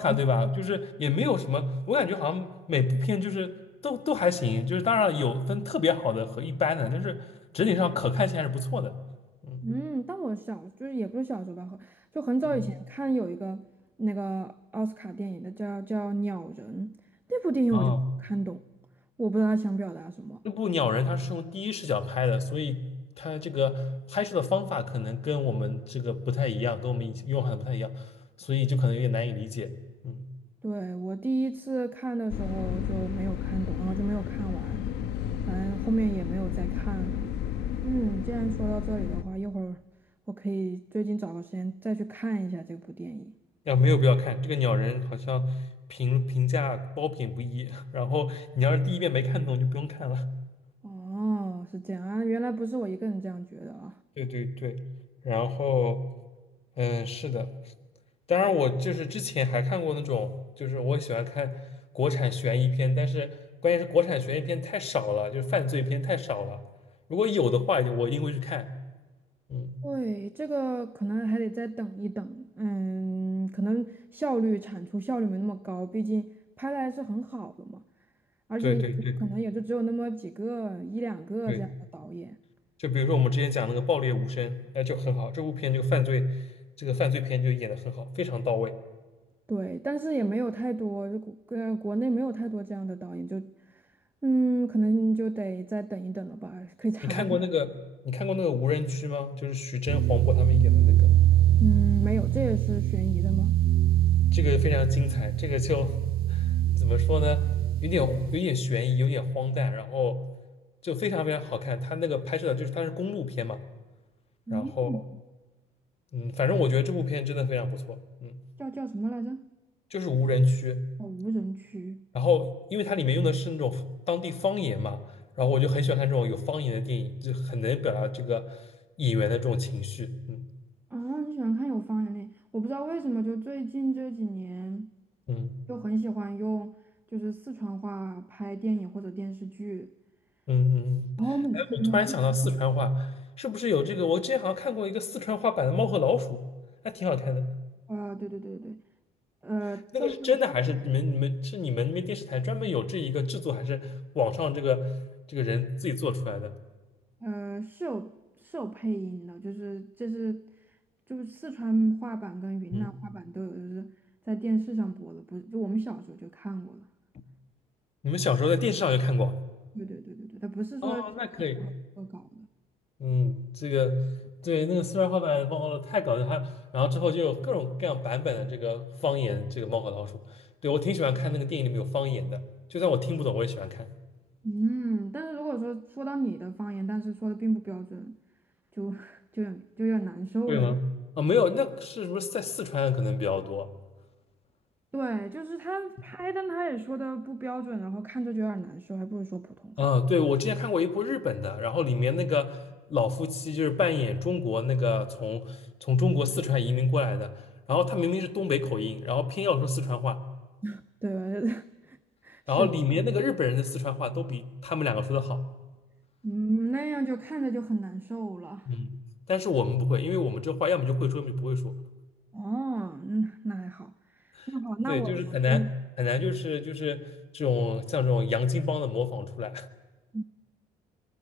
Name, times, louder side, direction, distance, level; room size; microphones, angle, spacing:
voice 1, 0.0-3.6 3.8-7.3 7.5-9.0 9.4-9.7 12.5-12.6 17.7-18.0 20.4-22.9 23.2-28.1 28.4-29.7 30.0-30.3 43.7-45.6 45.9-50.3 54.2-54.9 55.2-56.1 56.8-57.5 58.3-61.7 61.9-63.4 63.6-66.6 67.1-68.8 69.5-69.8 78.6-79.2 81.5-81.7 82.8-86.4 86.8-88.8 97.0-97.8 98.0-101.2 104.3-106.0 106.3-107.5 107.8-110.2 110.8-113.6 114.5-114.9 116.1-118.4 119.9-120.9 122.1-125.0 125.4-128.6 129.0-130.4 135.3-135.6 140.5-141.2 141.5-146.5 146.8-147.5 149.9-155.0 155.3-156.5 162.7-162.9 167.2-167.3 168.0-169.4 170.8-171.7 173.0-174.1 174.4-180.2 180.6-182.4 182.7-183.9 190.5-190.8 191.2-193.7 199.8-202.6 202.9-207.3 207.7-210.2 212.5-215.4 218.7-218.9 219.3-221.7 224.4-224.5 224.9-225.7 226.0-229.7, left 5 dB, 35° left, 1.7 m, -27 dB
voice 2, 9.6-13.6 14.0-16.9 17.3-17.9 18.2-18.6 19.2-20.4 30.6-34.8 35.5-37.3 37.8-39.8 40.3-43.3 50.8-54.0 69.8-76.3 76.6-77.8 78.5-78.8 79.2-82.4 89.5-93.8 94.2-97.4 101.6-103.6 114.5-115.0 118.6-119.5 121.0-122.0 130.9-134.9 135.7-136.7 137.1-139.9 141.2-142.0 147.9-148.8 149.4-150.3 157.2-158.1 158.4-160.5 161.1-163.9 164.3-166.9 169.7-171.0 171.6-171.7 172.0-172.5 184.4-188.2 188.7-190.7 194.9-199.8 210.6-212.0 212.2-212.7 216.2-218.7 222.3-223.9 224.5-225.2 225.5-225.7 230.1-230.2, right 2 dB, 10° right, 0.7 m, -31 dB
sound 1, 32.3-39.2, left 9 dB, 80° left, 1.3 m, -32 dB
sound 2, 99.9-108.4, right 13 dB, 60° right, 0.6 m, -23 dB
24.5 x 20.0 x 7.3 m
cardioid pair, 110°, 17 cm